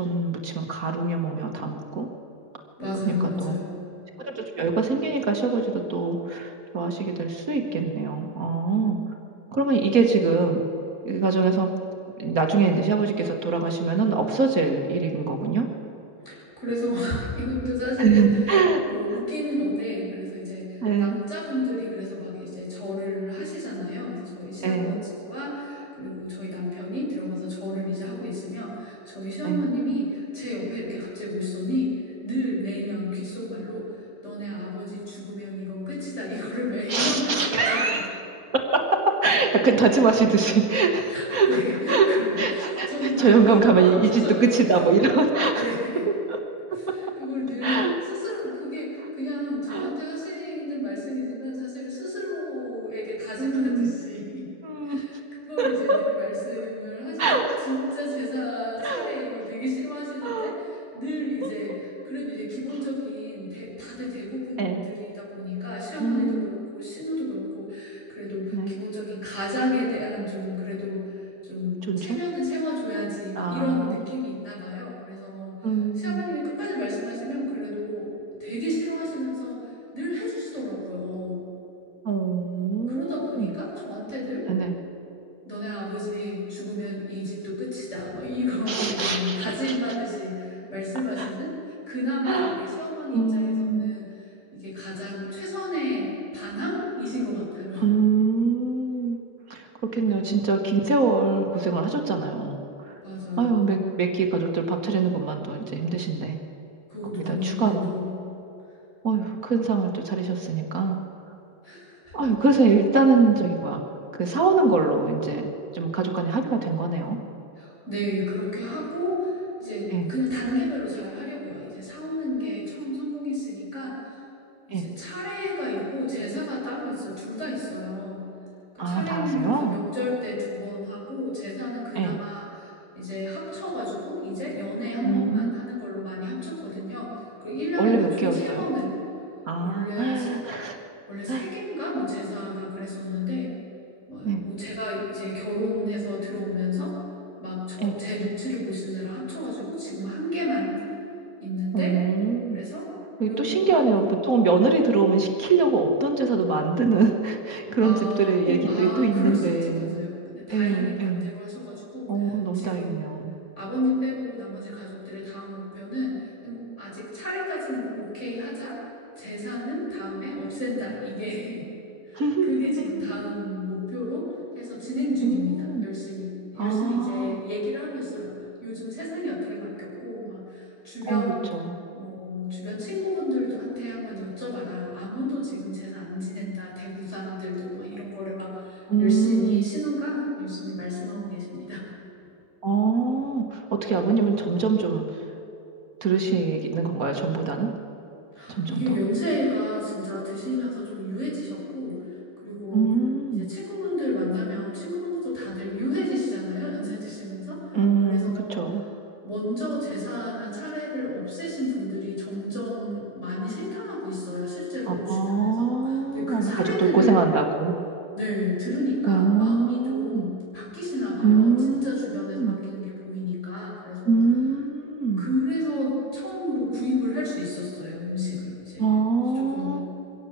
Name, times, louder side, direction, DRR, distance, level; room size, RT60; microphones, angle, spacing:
voice 1, 0.0-2.1 3.0-3.6 4.2-9.0 9.5-10.6 11.0-11.7 12.2-15.7 18.0-18.8 20.8-21.2 24.6-25.0 29.4-29.7 36.9-38.1 38.5-41.6 41.9-42.1 42.4-45.7 46.3-46.4 46.7-46.8 47.6-47.9 49.7-49.9 53.4-53.9 54.6-55.0 55.6-56.0 57.2-57.6 58.8-59.2 60.2-60.5 61.4-61.8 64.6-64.8 66.0-66.5 68.5-68.7 71.9-72.2 73.4-74.0 75.6-76.2 82.1-83.5 84.5-84.8 88.7-89.8 91.2-91.3 92.3-92.7 93.1-93.9 97.8-99.2 99.5-102.9 103.4-106.4 107.1-107.9 109.0-111.0 112.1-113.8 114.2-115.5 115.7-117.2 119.9-120.1 124.7-124.9 128.8-129.8 132.0-132.2 135.0-135.6 137.8-138.6 139.5-140.8 141.3-141.5 144.2-144.4 147.8-147.9 151.7-152.6 153.2-160.0 160.5-161.3 162.1-163.3 172.2-173.4 175.2-175.8 176.6-177.4 181.1-181.8 188.9-189.7 192.6-195.0 196.0-197.7 198.5-199.0 202.7-203.5 207.7-208.8 214.9-217.8 219.0-220.3 221.2-222.6 224.1-225.3 228.8-229.8, right 4 dB, 65° right, 3 dB, 1.9 m, -23 dB
voice 2, 2.8-3.8 16.3-18.2 18.9-31.9 32.2-33.9 34.2-38.0 41.1-44.8 45.6-46.0 46.8-54.5 54.8-55.1 55.5-60.5 60.9-75.6 76.0-78.1 78.4-79.6 79.9-81.4 82.9-84.5 85.4-94.1 94.5-97.9 103.0-103.7 106.9-108.1 111.6-112.2 117.6-124.2 124.7-128.3 128.8-137.1 137.4-139.0 139.6-140.3 141.1-143.5 144.1-146.9 147.4-150.8 151.4-152.0 152.5-152.9 153.3-153.9 157.8-163.0 163.6-168.8 169.2-171.7 172.1-174.3 174.5-175.5 175.8-178.3 178.6-181.5 181.9-191.9 198.4-202.0 202.4-202.9 203.4-207.7 208.0-208.7 209.2-217.2 218.1-224.2 225.2-228.9 229.2-229.8, left 1 dB, 45° left, -5 dB, 7.5 m, -31 dB
23.5 x 17.0 x 7.1 m, 2.9 s
omnidirectional pair, 1.7 m